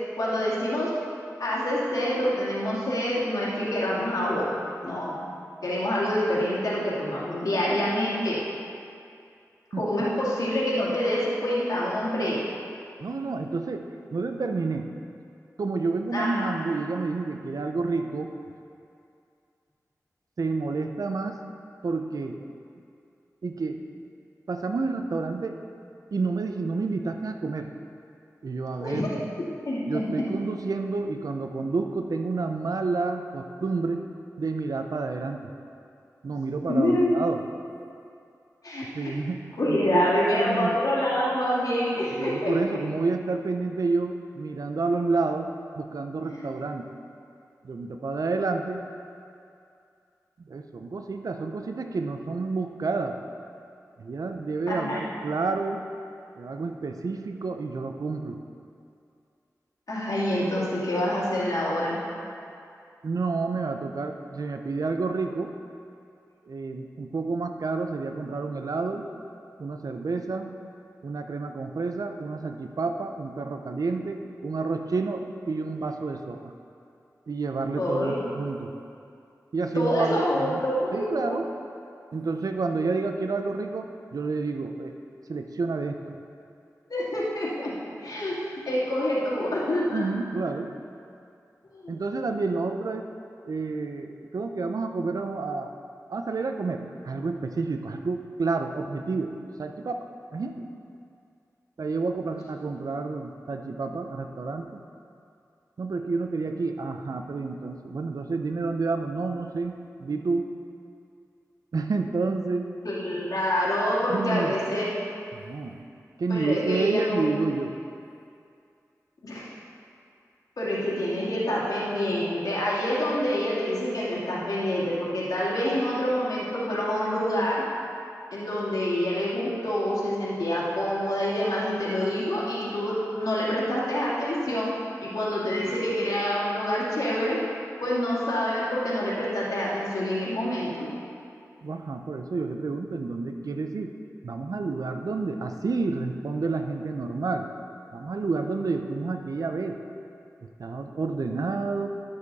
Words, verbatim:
cuando decimos hace sed o tenemos sed, no es que queramos agua, no, queremos algo diferente a lo que tomamos diariamente. ¿Cómo es posible que no te des cuenta, hombre? No, no, entonces, no determiné. Como yo vengo manejando y ella me dice que quiere algo rico, se molesta más porque, y que pasamos al restaurante y no me, no me invitaste a comer. Y yo, a ver, yo estoy conduciendo y cuando conduzco tengo una mala costumbre de mirar para adelante. No miro para otro lado. Sí. Cuidado, que en otro lado más bien. Por eso, ¿cómo voy a estar pendiente yo mirando a los lados buscando restaurantes? Yo miro para adelante. Son cositas, son cositas que no son buscadas. Ella debe hablar claro, algo específico y yo lo cumplo. Ajá, y entonces, ¿qué vas a hacer ahora? No, me va a tocar, si me pide algo rico, eh, un poco más caro sería comprar un helado, una cerveza, una crema con fresa, una salchipapa, un perro caliente, un arroz chino y un vaso de sopa. Y llevarle todo el mundo. Y así ¿Todo eso? Sí, claro. Entonces, cuando ella diga quiero algo rico, yo le digo, eh, selecciona de esto. Escoge tú. Claro. Entonces también nosotros, eh, todos que vamos a comer, a, a salir a comer, algo específico, algo claro, objetivo, salchipapa, por ejemplo. La llevo a comprar, a comprar salchipapa al restaurante. No, pero es que yo no quería aquí. Ajá, pero entonces, bueno, entonces dime dónde vamos. No, no sé, di tú. Entonces. Claro, porque a veces. No, que ni dice ella ni digo yo. Pero es que tienes que estar pendiente. Ahí es donde ella te dice que no estás pendiente, porque tal vez en otro momento fueron a un lugar en donde ella le gustó, se sentía cómoda y demás, y te lo dijo, y tú no le prestaste atención. Y cuando te dice que quiere ir a un lugar chévere, pues no sabes porque no le prestaste atención en el momento. Ajá, por eso yo le pregunto, ¿en dónde quieres ir? Vamos al lugar donde, así responde la gente normal. Vamos al lugar donde fuimos aquella vez. Está ordenado,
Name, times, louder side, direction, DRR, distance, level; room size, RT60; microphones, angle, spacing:
voice 1, 0.2-0.9 1.4-4.5 4.8-5.2 5.6-8.4 9.8-12.4 16.1-16.6 28.8-29.1 29.6-30.0 36.7-37.2 38.6-39.1 39.6-42.5 46.2-46.5 54.7-55.0 59.9-62.0 77.8-78.2 79.7-81.4 86.9-87.7 88.0-88.4 88.7-90.0 91.7-91.9 112.8-114.9 116.3-117.3 119.2-119.5 120.6-127.6 128.3-134.7 135.0-137.4 137.8-140.9, left 1 dB, 80° left, -7 dB, 2.4 m, -26 dB
voice 2, 13.0-13.9 14.1-14.9 15.6-18.3 20.4-21.4 21.8-22.4 23.4-23.8 24.5-25.6 26.1-27.7 28.4-29.1 29.9-34.0 34.4-35.5 36.2-37.4 38.9-40.8 42.2-46.9 47.6-48.8 50.4-53.2 54.0-55.8 56.4-58.4 63.0-65.5 66.5-69.1 69.6-70.6 71.0-76.5 77.3-78.7 79.5-80.6 80.9-81.5 82.1-84.9 85.3-86.2 89.9-90.7 91.9-93.1 93.4-95.7 96.1-100.1 100.3-100.7 101.8-104.8 105.8-110.5 111.7-112.7 114.1-114.6 115.3-115.8 116.2-117.8 141.6-143.9 144.2-147.5 147.9-149.8 150.6-151.9, right 3 dB, 75° right, 5 dB, 0.6 m, -29 dB
11.5 x 6.6 x 4.1 m, 2.5 s
wide cardioid pair, 60°, 6 cm